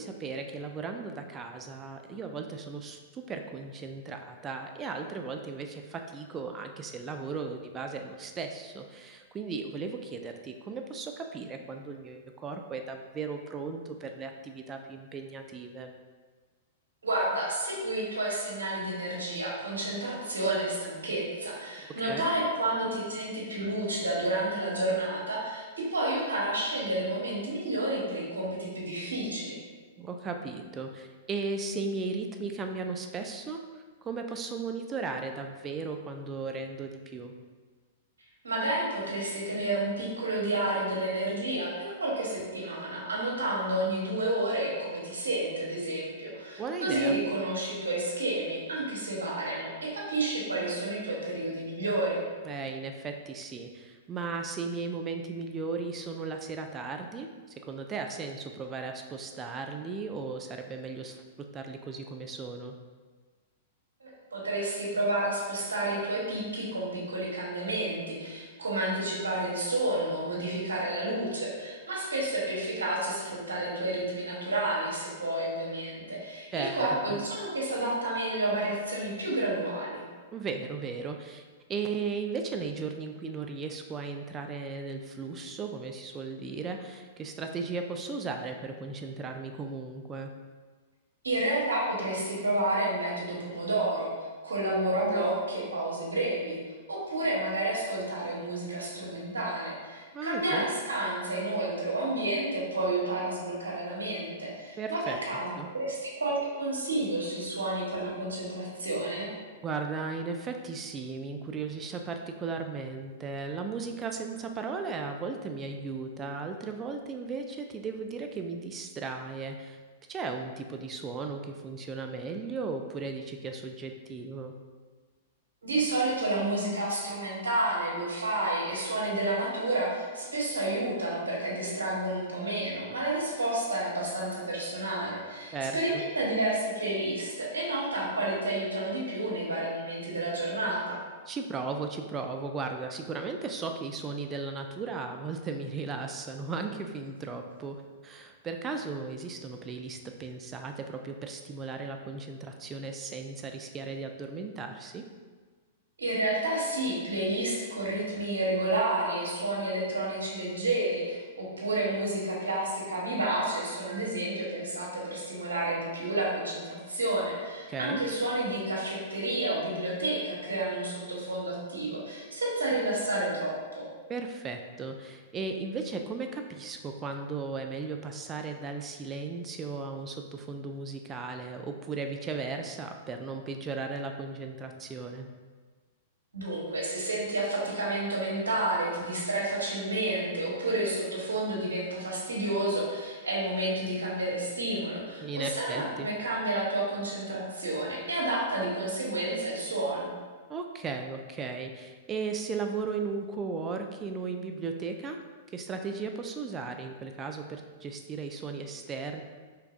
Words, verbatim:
Sapere che lavorando da casa io a volte sono super concentrata e altre volte invece fatico anche se il lavoro di base è lo stesso. Quindi volevo chiederti come posso capire quando il mio corpo è davvero pronto per le attività più impegnative? Guarda, segui i tuoi segnali di energia, concentrazione e stanchezza. Ok? Notare quando ti senti più lucida durante la giornata ti può aiutare a scegliere i momenti migliori per i compiti più difficili. Ho capito. E se i miei ritmi cambiano spesso, come posso monitorare davvero quando rendo di più? Magari potresti tenere un piccolo diario dell'energia per qualche settimana, annotando ogni due ore come ti senti, ad esempio. Buona Così idea. riconosci i tuoi schemi, anche se variano, e capisci quali sono i tuoi periodi migliori. Eh, in effetti sì, ma se i miei momenti migliori sono la sera tardi, secondo te ha senso provare a spostarli o sarebbe meglio sfruttarli così come sono? Potresti provare a spostare i tuoi picchi con piccoli cambiamenti, come anticipare il sonno o modificare la luce, ma spesso è più efficace sfruttare i tuoi ritmi naturali, se puoi ovviamente. Il corpo Certo, diciamo che si adatta meglio a variazioni più graduali. vero, vero. E invece nei giorni in cui non riesco a entrare nel flusso, come si suol dire, che strategia posso usare per concentrarmi comunque? In realtà potresti provare il metodo Pomodoro, con lavoro a blocchi e pause brevi, oppure magari ascoltare musica strumentale. Ah, già, Cambiare stanza inoltre o ambiente può aiutare a sbloccare la mente, ma per caso perfetto. avresti qualche consiglio sui suoni per la concentrazione? Guarda, in effetti sì, mi incuriosisce particolarmente. La musica senza parole a volte mi aiuta, altre volte invece ti devo dire che mi distrae. C'è un tipo di suono che funziona meglio oppure dici che è soggettivo? Di solito la musica strumentale, lo-fi e suoni della natura spesso aiutano perché distraggono un po' meno, ma la risposta è abbastanza personale. Certo. Sperimenta diverse playlist e nota quali ti aiutano di più nei vari momenti della giornata. Ci provo, ci provo. Guarda, sicuramente so che i suoni della natura a volte mi rilassano, anche fin troppo. Per caso esistono playlist pensate proprio per stimolare la concentrazione senza rischiare di addormentarsi? In realtà sì, playlist con ritmi regolari e suoni elettronici leggeri, oppure musica classica vivace, sono ad esempio pensate per stimolare di più la concentrazione. Ok. Anche suoni di caffetteria o biblioteca creano un sottofondo attivo, senza rilassare troppo. Perfetto. E invece come capisco quando è meglio passare dal silenzio a un sottofondo musicale, oppure viceversa, per non peggiorare la concentrazione? Dunque, se senti affaticamento mentale, ti distrai facilmente, oppure il sottofondo diventa fastidioso, è il momento di cambiare stimolo. In Osserva come effetti. cambia la tua concentrazione e adatta di conseguenza il suono. Okay, okay. E se lavoro in un coworking o in biblioteca, che strategia posso usare in quel caso per gestire i suoni esterni?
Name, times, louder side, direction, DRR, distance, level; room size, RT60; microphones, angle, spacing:
voice 1, 0.0-15.9 22.0-22.3 30.0-37.3 46.6-47.1 52.4-57.3 57.6-62.7 76.5-77.2 80.3-81.4 81.7-90.3 100.1-100.7 104.8-105.2 105.6-105.7 109.6-119.8 120.1-124.5 135.5-136.0 141.3-155.0 167.7-168.0 174.1-185.3 195.2-196.1 200.5-205.2 205.5-209.2, right 4 dB, 25° right, 5 dB, 0.3 m, -36 dB
voice 2, 17.0-29.6 38.4-52.2 64.0-80.0 91.2-94.1 94.4-96.6 96.9-109.3 125.6-141.0 156.0-173.8 186.3-200.1, right 2 dB, 85° right, -3 dB, 1.1 m, -30 dB
4.4 x 3.5 x 2.5 m, 1.4 s
hypercardioid pair, 110°, 0 cm